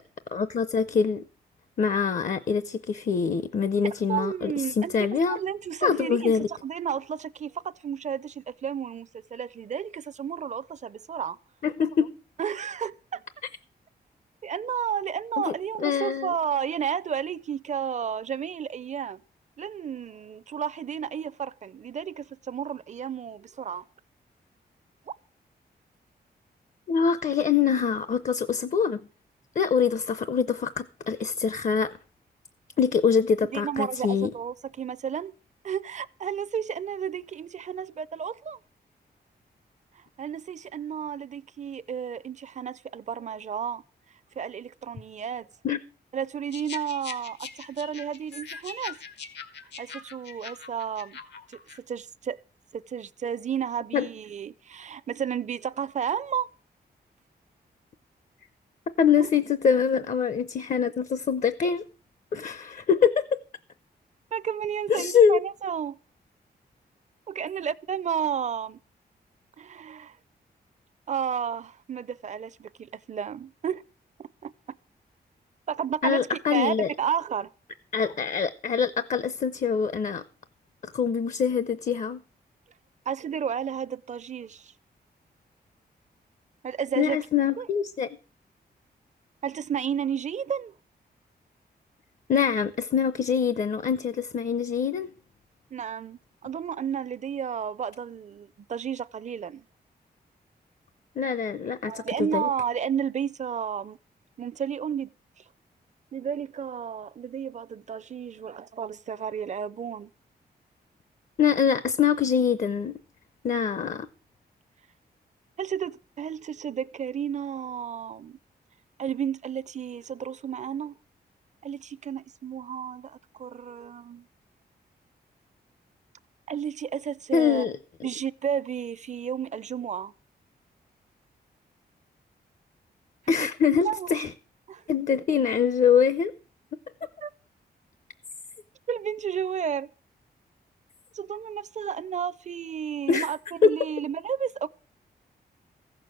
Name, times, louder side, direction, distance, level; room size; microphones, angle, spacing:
voice 1, 0.3-1.2 1.8-5.4 5.8-6.5 11.6-12.1 15.4-16.3 26.9-29.0 29.6-31.9 32.8-34.3 45.6-45.8 53.9-54.1 59.0-61.8 62.3-63.2 64.9-65.4 76.0-76.9 77.9-80.2 80.8-82.2 87.0-88.1 92.3-95.1 101.2-102.5 111.4-113.0 113.4-114.1 127.3-127.8 133.3-134.3 134.9-136.3 143.1-143.3 143.6-143.7, left 6 dB, 45° left, 0.7 m, -24 dB
voice 2, 4.1-4.9 5.3-11.4 12.4-13.2 14.4-19.2 19.6-23.8 33.5-35.3 35.6-38.6 40.0-43.8 44.4-45.5 46.1-49.0 49.8-51.2 51.5-52.4 52.7-56.5 59.2-59.3 64.3-66.0 67.3-68.8 69.6-70.2 71.1-73.8 74.2-74.8 75.7-77.5 83.1-84.7 86.6-87.2 87.6-87.7 89.4-90.7 95.7-99.6 101.8-104.0 104.4-105.1 106.1-110.1 115.6-118.4 119.0-120.9 121.6-124.3 126.5-127.7 128.0-130.1 133.3-134.1 134.7-134.8 137.2-137.3 138.9-139.9 141.1-144.7, right 8 dB, 45° right, 0.5 m, -32 dB
sound 1, 46.5-51.8, left 6 dB, 85° left, 1.7 m, -42 dB
15.0 x 6.8 x 7.7 m
wide cardioid pair, 175°, 17 cm